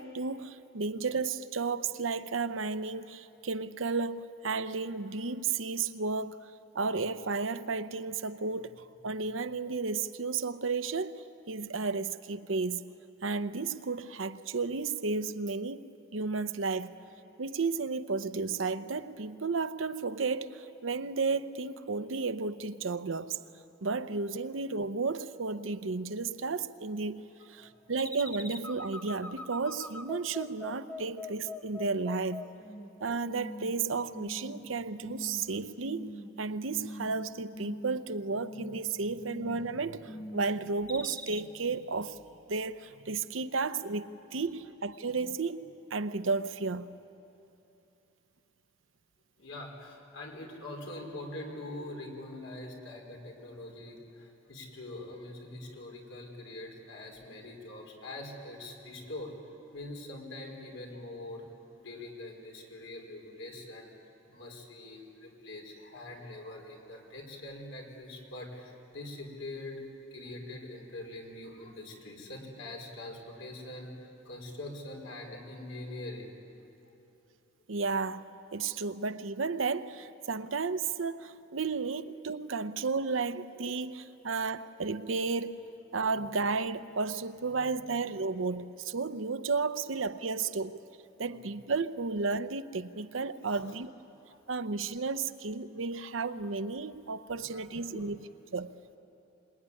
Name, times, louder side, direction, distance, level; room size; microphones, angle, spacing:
voice 1, 0.0-12.8 13.2-16.9 17.4-23.4 23.8-32.5 33.0-36.1 36.4-42.2 42.5-45.6 45.9-46.9 77.7-78.2 78.5-85.6 85.9-90.8 91.2-93.9 94.5-98.7, right 4 dB, 85° right, 0.8 m, -33 dB
voice 2, 27.4-27.7 32.8-32.9 49.4-59.3 59.7-61.5 61.7-63.9 64.3-69.8 70.1-73.9 74.2-76.3 87.5-87.8 91.1-91.4 93.5-93.6 94.3-94.6 97.3-98.1, left 2 dB, 80° left, 4.7 m, -44 dB
sound 1, 28.0-33.0 33.3-33.8 34.1-34.7 35.0-35.4 35.8-36.4 36.7-37.2 37.5-38.0 38.4-38.8 39.2-39.7 40.1-40.5 40.9-41.4, left 1 dB, 10° left, 0.9 m, -42 dB
25.5 x 21.0 x 9.8 m
head